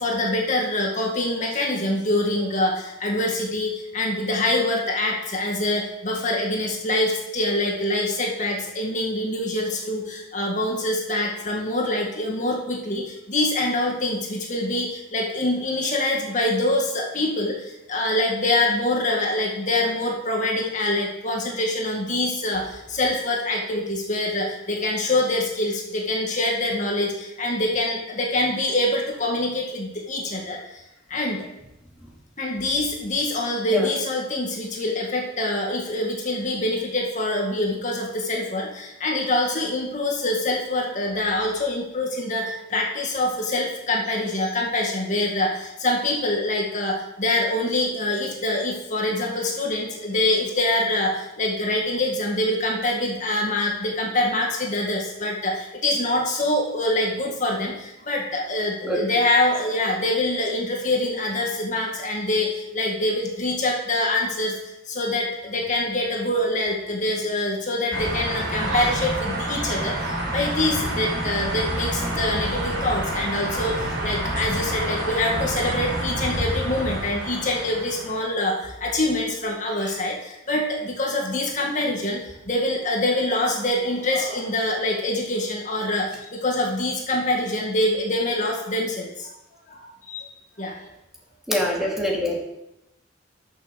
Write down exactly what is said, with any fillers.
for the better uh, coping mechanism during uh, adversity, and with the high worth acts as a buffer against life st- like life setbacks, ending individuals to uh, bounces back from more like uh, more quickly. These and all things which will be like in, initialized by those people, uh, like they are more uh, like they are more providing uh, like concentration on these uh, self-worth activities where uh, they can show their skills, they can share their knowledge, and they can they can be able to communicate with each other. And and these these all the, these Yes. all things which will affect uh, if uh, which will be benefited for uh, be- because of the self worth. And it also improves uh, self worth uh, the also improves in the practice of self comparison compassion, where uh, some people like uh, they are only uh, if the if for example students, they if they are uh, like writing exam, they will compare with uh, mark, they compare marks with others, but uh, it is not so uh, like good for them. But uh, Right. they have, yeah, they will interfere in others marks, and they like they will recheck the answers so that they can get a good like this uh, so that they can comparison with each other. By this, that uh, that makes the negative thoughts. And also, like as you said, like we have to celebrate each and every moment and each and every small uh, achievements from our side. But because of this comparison, they will uh, they will lose their interest in the like education, or uh, because of these comparison, they they may lose themselves. Yeah. Yeah, definitely.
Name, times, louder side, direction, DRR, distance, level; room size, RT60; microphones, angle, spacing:
voice 1, 0.0-17.6 17.9-30.6 31.1-31.4 32.4-64.5 64.9-73.8 74.0-78.6 78.8-89.3 90.1-90.3 90.6-90.8, left 1 dB, 40° left, -1 dB, 1.9 m, -25 dB
sound 1, 67.9-78.2, right 1 dB, 85° right, 4.5 m, -28 dB
voice 2, 91.5-92.4, left 1 dB, ahead, -3 dB, 2.3 m, -24 dB
10.5 x 6.5 x 6.8 m, 0.89 s
head